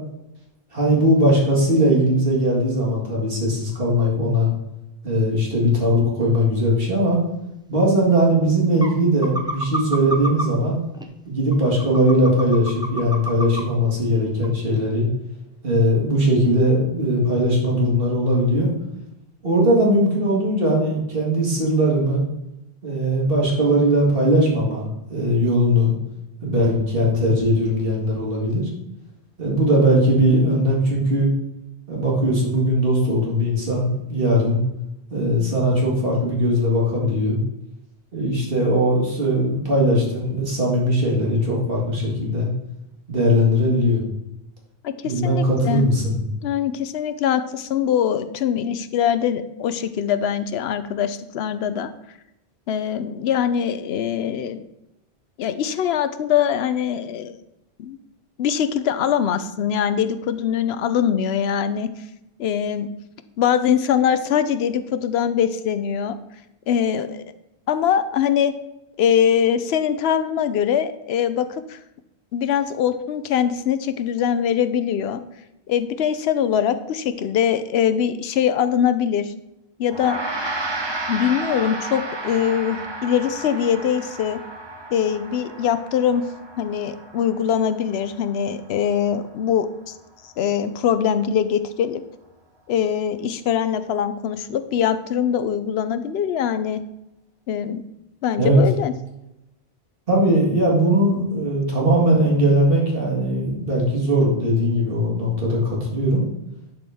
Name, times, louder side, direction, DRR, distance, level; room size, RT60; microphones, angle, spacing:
voice 1, 0.7-4.5 5.0-7.2 7.7-10.8 11.3-15.1 15.6-18.7 19.4-22.2 22.8-25.9 26.4-28.7 29.4-31.3 31.9-34.6 35.1-37.4 38.1-42.5 43.1-44.0 45.0-46.2 98.4-98.6 100.1-106.2, equal, 60° right, -3 dB, 2.2 m, -19 dB
Toad Distress, 8.1-8.2 8.8-8.9 9.2-10.4 10.9-11.0 11.5-13.6 14.0-14.2 14.4-14.5, equal, 5° right, 0.5 m, -28 dB
voice 2, 44.8-45.8 46.4-51.9 52.7-54.6 55.4-57.4 57.8-58.0 58.4-61.9 62.4-62.9 63.4-66.2 66.7-67.2 67.7-68.5 69.0-71.8 72.3-75.2 75.7-79.3 79.8-80.2 81.1-84.4 84.9-86.2 86.6-89.9 90.2-92.0 92.7-96.8 97.5-97.8 98.2-98.9, left 8 dB, 80° left, 11 dB, 0.8 m, -22 dB
Gong, 79.9-89.5, right 2 dB, 25° right, 0.9 m, -33 dB
10.5 x 4.3 x 3.5 m, 0.89 s
omnidirectional pair, 1.1 m